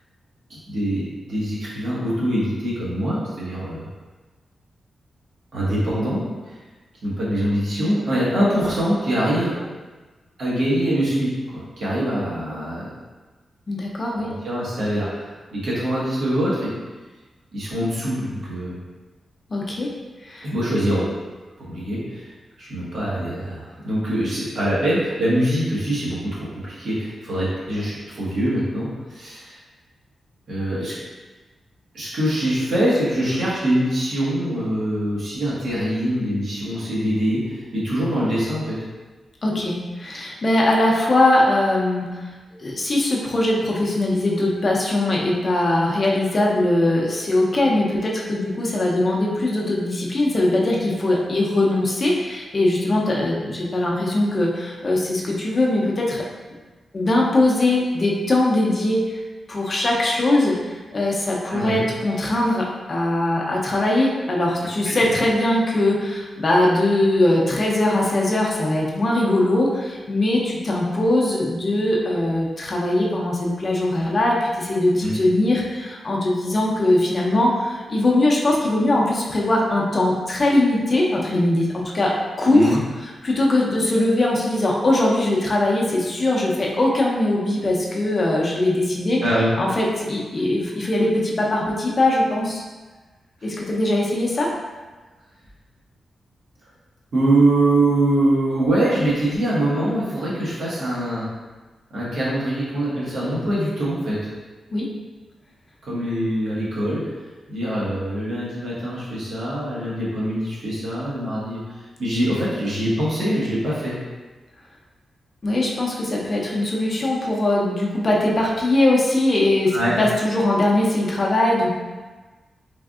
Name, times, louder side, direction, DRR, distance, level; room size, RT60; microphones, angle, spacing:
voice 1, 0.5-3.9 5.5-6.2 6.5-6.6 7.0-9.6 10.4-12.9 14.1-16.7 17.5-18.8 20.4-21.1 21.6-22.3 22.6-29.6 30.5-31.0 31.9-38.8 61.5-61.8 64.8-65.1 75.0-75.2 82.5-82.8 89.2-89.5 97.1-101.2 101.9-104.2 105.8-107.0 107.5-111.6 112.0-113.9 119.7-119.9, right 1 dB, 70° right, -8 dB, 1.1 m, -23 dB
voice 2, 13.7-14.3 19.5-19.9 20.2-20.5 39.4-56.2 56.9-59.2 59.5-82.1 82.4-89.2 89.6-92.6 93.4-94.5 104.7-104.9 115.4-121.7, left 1 dB, 40° left, -3 dB, 0.5 m, -21 dB
3.3 x 2.5 x 2.4 m, 1.3 s
wide cardioid pair, 110°, 0 cm